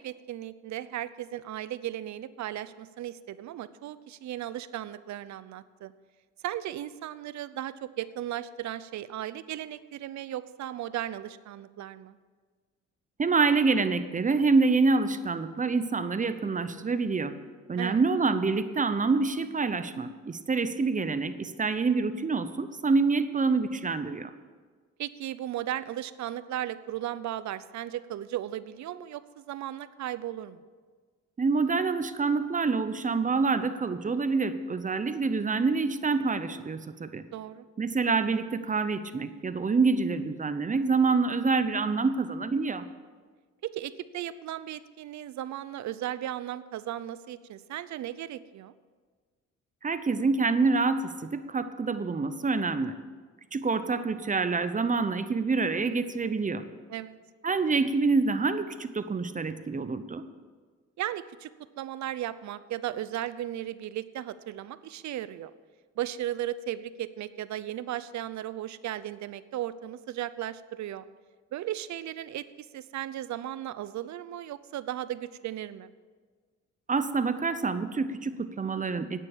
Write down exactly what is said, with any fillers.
Bir etkinliğinde herkesin aile geleneğini paylaşmasını istedim ama çoğu kişi yeni alışkanlıklarını anlattı. Sence insanları daha çok yakınlaştıran şey aile gelenekleri mi yoksa modern alışkanlıklar mı? Hem aile gelenekleri hem de yeni alışkanlıklar insanları yakınlaştırabiliyor. Evet. Önemli olan birlikte anlamlı bir şey paylaşmak. İster eski bir gelenek, ister yeni bir rutin olsun, samimiyet bağını güçlendiriyor. Peki bu modern alışkanlıklarla kurulan bağlar sence kalıcı olabiliyor mu yoksa zamanla kaybolur mu? Yani modern alışkanlıklarla oluşan bağlar da kalıcı olabilir. Özellikle düzenli ve içten paylaşılıyorsa tabii. Doğru. Mesela birlikte kahve içmek ya da oyun geceleri düzenlemek zamanla özel bir anlam kazanabiliyor. Peki ekipte yapılan bir etkinliğin zamanla özel bir anlam kazanması için sence ne gerekiyor? Herkesin kendini rahat hissedip katkıda bulunması önemli. Küçük ortak ritüeller zamanla ekibi bir araya getirebiliyor. Evet. Sence ekibinizde hangi küçük dokunuşlar etkili olurdu? Yani küçük kutlamalar yapmak ya da özel günleri birlikte hatırlamak işe yarıyor. Başarıları tebrik etmek ya da yeni başlayanlara hoş geldin demek de ortamı sıcaklaştırıyor. Böyle şeylerin etkisi sence zamanla azalır mı yoksa daha da güçlenir mi? Aslına bakarsan bu tür küçük kutlamaların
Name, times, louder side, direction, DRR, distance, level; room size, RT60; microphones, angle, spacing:
voice 1, 0.0-5.9 6.4-12.2 17.8-18.0 25.0-30.6 37.3-37.7 43.6-48.7 56.9-57.2 61.0-61.5 61.8-65.5 66.0-71.0 71.5-72.4 72.7-75.9, right 12 dB, 65° right, 16 dB, 0.6 m, -36 dB
voice 2, 13.2-17.3 17.7-24.3 31.4-37.2 37.8-42.9 49.8-53.0 53.5-56.6 57.4-60.2 76.9-79.2, right 4 dB, 25° right, 11 dB, 0.8 m, -26 dB
10.0 x 9.1 x 7.2 m, 1.5 s
cardioid pair, 90°, 30 cm